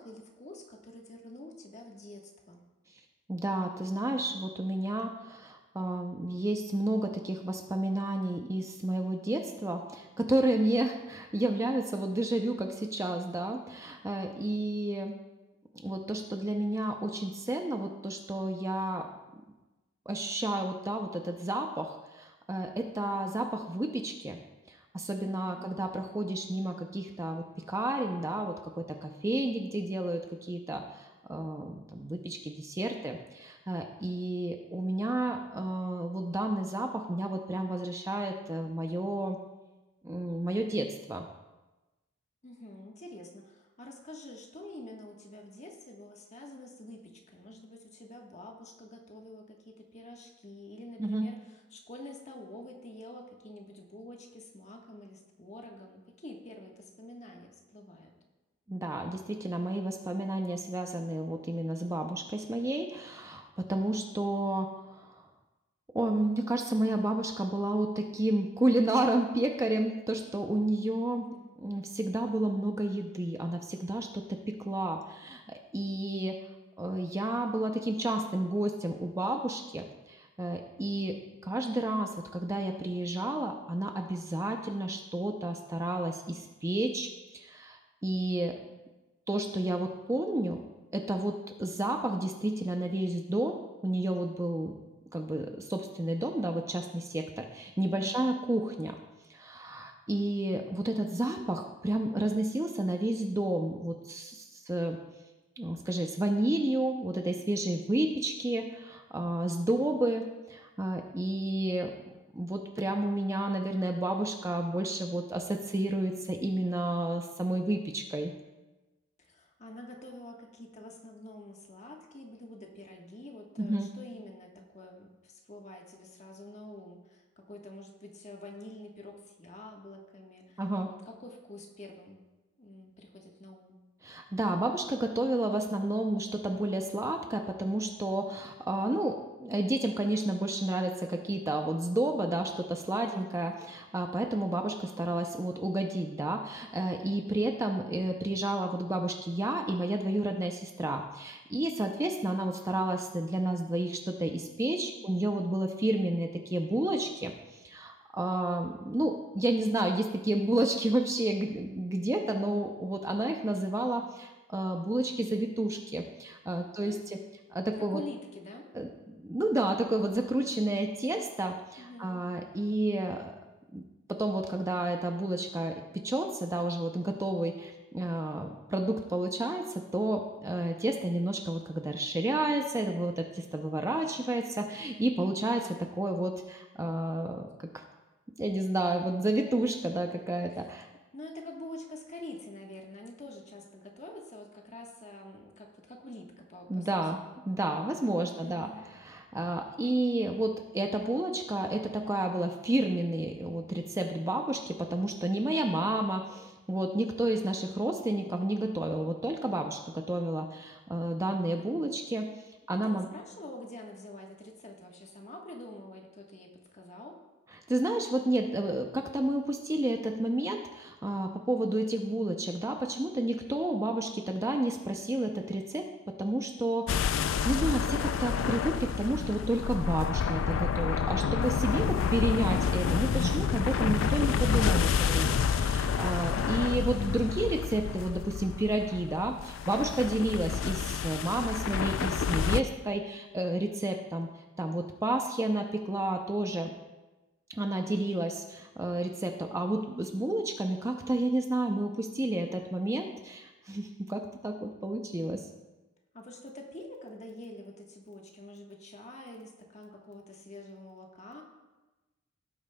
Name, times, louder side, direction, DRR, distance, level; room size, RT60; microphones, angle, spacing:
voice 1, 0.0-2.6 25.2-25.7 42.4-58.1 71.3-71.5 97.8-98.3 119.2-132.2 132.6-133.8 142.9-143.6 155.0-155.5 166.8-167.3 167.8-168.7 171.8-172.2 190.5-190.7 191.1-196.9 197.1-197.2 198.4-198.9 211.5-211.6 212.8-217.2 256.1-261.4, left 1 dB, 35° left, 1 dB, 1.3 m, -47 dB
voice 2, 3.3-15.1 15.8-19.1 20.1-24.4 24.7-39.4 40.0-41.2 51.0-51.3 58.7-65.2 65.9-71.3 71.6-76.4 76.8-88.6 89.3-90.6 90.9-94.7 95.1-99.0 99.3-105.0 105.6-111.9 112.3-118.3 123.6-123.9 130.6-130.9 134.0-167.2 167.5-168.0 168.7-173.4 173.7-173.8 174.1-187.5 187.7-187.8 188.4-190.9 196.7-198.7 199.0-212.3 212.7-213.1 217.7-244.3 244.6-246.7 247.5-255.5, right 1 dB, 15° right, 4 dB, 0.5 m, -31 dB
glass wave sound, 226.9-242.6, left 7 dB, 80° left, 0.3 m, -29 dB
17.0 x 8.6 x 2.2 m, 1.1 s
head